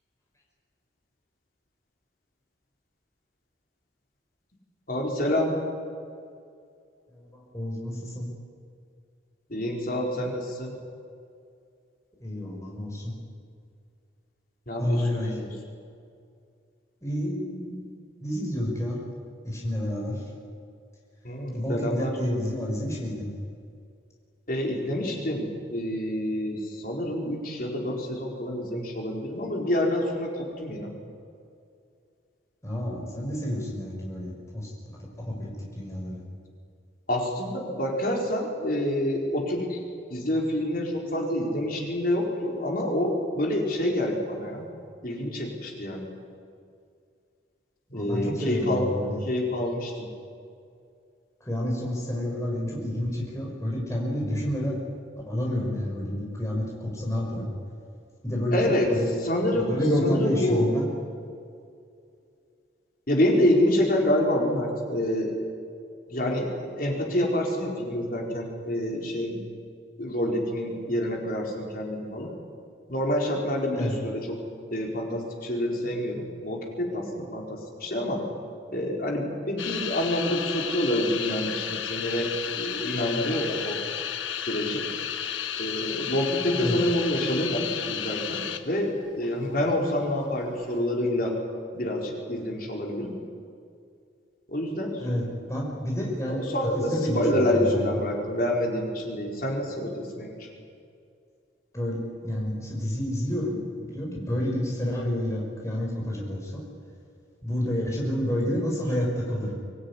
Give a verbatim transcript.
Abi selam. Oğuz nasılsın? İyiyim sağ ol. Sen nasılsın? İyi olan olsun. Ne yapıyorsun? Ne Ay, ediyorsun? iyi. Dizi izliyorduk ya eşimle beraber. Hmm, Walking Dead selamlar. diye bir dizi var izlemiş miydin? E, izlemiştim. E, sanırım üç ya da dört sezon falan izlemiş olabilirim ama bir yerden sonra koptum ya. Aa, sen de seviyorsun demek ki böyle post apokaliptik dünyaları. Aslında bakarsan e, o tür dizi ve filmleri çok fazla izlemişliğim de yoktu ama o böyle şey geldi bana ya. İlgimi çekmişti yani. Ama ben E, çok keyif seviyorum ya al, böyle keyif almıştım. kıyamet sonrası senaryolar benim çok ilgimi çekiyor. Böyle kendimi düşünmeden alamıyorum yani böyle bir kıyamet kopsa ne yaparım. Bir de böyle çok Evet, böyle sanırım öyle bir ortamda sanırım yaşıyorum bu. ben. Ya benim de ilgimi çeken galiba bu Mert. E, yani empati yaparsın ya film izlerken e, şeyin roldekinin yerine koyarsın kendini falan. Normal şartlarda biliyorsun Evet. öyle çok e, fantastik şeyleri sevmiyorum. Walking Dead de aslında fantastik bir şey ama e, hani bir, bir anlamda sokuyorlar dünyanın içine seni ve e, inandırıyor ya o süreci. E, Walking Dead'de Evet. sanırım onu yaşadım ben izlerken. Ve e, hani ben olsam ne yapardım sorularıyla birazcık izlemiş olabilirim. O yüzden Evet. Ben bir de yani sonra da kafesine de geçiyorum spoilerler böyle. yüzünden bıraktım. Beğenmediğim için değil. Sen nasıl ötesi benim için? Böyle yani işte diziyi izliyorum. Diyorum ki böyle bir senaryoyla kıyamet kopacak olsa burada yaşadığım bölgede nasıl hayatta kalırım?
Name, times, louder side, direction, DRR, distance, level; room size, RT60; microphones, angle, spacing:
voice 1, 4.9-5.6 9.5-10.7 14.7-15.5 21.2-22.1 24.5-30.9 37.1-39.8 40.1-44.7 45.0-46.1 47.9-48.9 49.2-50.1 58.5-58.9 59.2-60.7 63.1-65.3 66.1-69.4 70.0-72.3 72.9-74.4 74.7-78.3 78.7-83.8 84.4-84.9 85.6-91.3 91.7-93.1 94.5-95.0 96.3-100.3, left 1 dB, 50° left, -1 dB, 4.5 m, -27 dB
voice 2, 7.2-8.3 12.2-13.1 14.8-15.4 17.0-17.9 18.2-19.0 19.4-20.1 21.5-23.3 32.6-34.7 35.3-36.2 47.9-49.2 51.4-54.8 55.3-57.5 58.2-58.6 58.9-59.1 59.5-61.2 73.7-73.9 86.5-86.8 95.0-96.6 96.9-98.0 101.7-106.6 107.4-109.5, left 1 dB, 15° left, -3 dB, 5.6 m, -29 dB
sound 1, 79.6-88.8 89.1-89.8 90.4-90.8, left 9 dB, 85° left, 1.2 m, -33 dB
25.0 x 20.0 x 9.9 m, 2.3 s
head